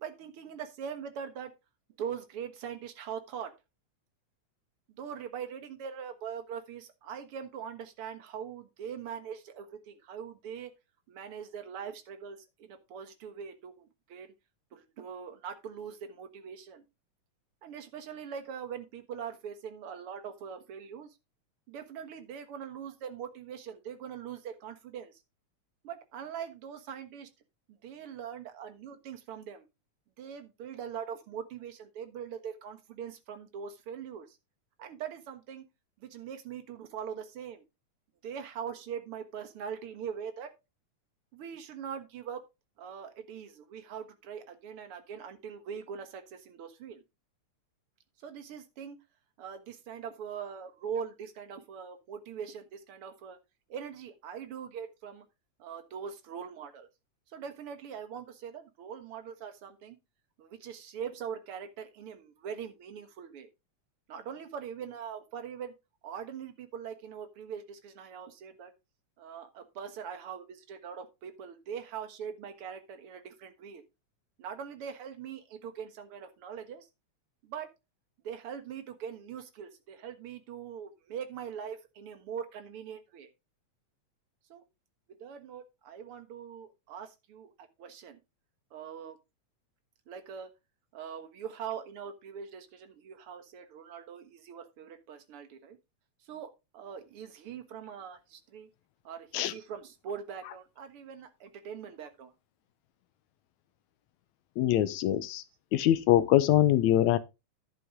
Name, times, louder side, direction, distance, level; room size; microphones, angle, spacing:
voice 1, 0.0-1.5 2.0-3.5 4.9-10.7 11.1-14.3 14.7-16.8 17.6-21.1 21.7-25.1 25.8-27.3 27.8-29.7 30.2-34.4 34.8-35.7 36.0-37.6 38.2-40.5 41.3-42.4 42.8-47.0 48.2-49.0 49.4-53.4 53.7-55.3 55.6-56.9 57.3-60.0 60.4-63.5 64.1-65.7 66.0-68.7 69.2-73.8 74.4-76.9 77.4-77.7 78.2-83.3 84.5-84.6 85.2-87.5 87.8-88.2 88.7-89.2 90.1-90.5 90.9-95.8 96.3-98.7 99.0-102.3, right 7 dB, 55° right, 2.0 m, -42 dB
voice 2, 104.6-105.4 105.7-107.2, left 12 dB, 75° left, 2.0 m, -23 dB
11.0 x 8.1 x 3.6 m
omnidirectional pair, 3.4 m